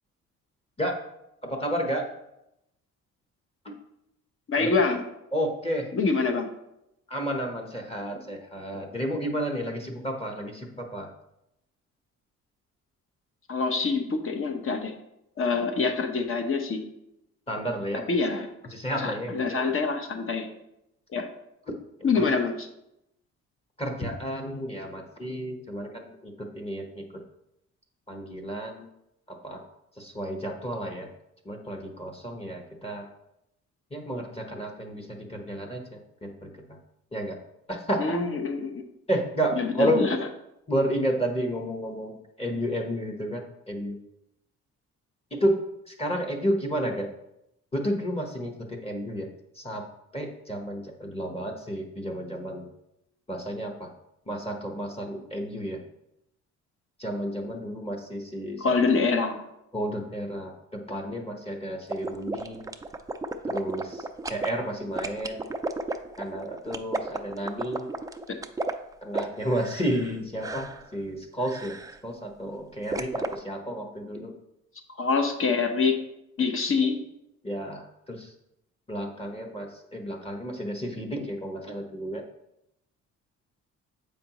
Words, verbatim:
Gak, apa kabar gak? Baik bang, Oke, itu gimana bang? aman-aman, sehat, sehat. Dirimu gimana nih? Lagi sibuk apa? Lagi sibuk apa? Kalau sibuk kayaknya enggak deh. Eh, ya kerja aja sih. Standar lah ya. Tapi ya Masih sehat lah sa- ya. agak santai lah, santai. Ya, itu gimana bang? Kerjaan ya masih, cuman kan ngikut ini ya, ngikut panggilan, apa sesuai jadwal lah ya. Cuman kalau lagi kosong ya kita ya mengerjakan apa yang bisa dikerjakan aja biar bergerak. Ya enggak? Hmm, Eh, enggak. ya Baru benar-benar. baru ingat tadi ngomong-ngomong M U M U itu kan, M U. Itu sekarang M U gimana gak? Gue tuh dulu masih ngikutin M U ya, sampai zaman lama banget sih di zaman zaman bahasanya apa? Masa keemasan M U ya, zaman zaman dulu masih si Golden siapa? Era. Golden Era, depannya masih ada si Rooney, terus C R masih main, karena terus ada Nani, tengahnya masih siapa? Si Scholes ya, Scholes atau Carrick atau siapa waktu dulu. Scholes, Carrick, Dixie. Ya terus belakangnya mas eh belakangnya masih ada si Vidic ya kalau nggak salah dulu ya.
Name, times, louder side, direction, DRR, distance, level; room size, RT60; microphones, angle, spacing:
voice 1, 1.4-2.1 3.6-3.7 4.6-4.7 5.3-5.9 7.1-11.1 17.5-18.0 18.7-19.7 22.1-22.3 23.8-27.0 28.1-28.9 29.3-29.6 30.0-31.1 31.4-33.1 33.9-36.8 37.1-37.4 37.7-38.2 39.1-40.0 40.7-43.9 45.3-45.6 45.9-47.1 47.7-49.3 49.6-49.8 50.1-52.7 53.3-53.9 54.3-55.8 57.0-58.7 59.7-62.7 63.5-65.5 66.2-67.9 69.0-71.8 72.0-74.3 77.4-78.3 78.9-82.2, equal, 20° left, 2 dB, 1.1 m, -31 dB
voice 2, 4.5-5.0 5.9-6.5 13.5-14.9 15.4-16.8 17.9-18.5 19.0-20.5 21.1-21.3 22.0-22.7 38.0-38.8 39.5-40.2 58.6-59.4 68.3-68.4 75.0-76.0 76.4-77.0, left 4 dB, 45° left, 6 dB, 1.0 m, -25 dB
sound 1, 61.9-64.5 65.0-70.1 70.4-70.8 71.4-72.0 72.9-73.4, right 3 dB, 10° right, 0.4 m, -33 dB
7.5 x 5.2 x 3.0 m, 0.83 s
cardioid pair, 90°, 30 cm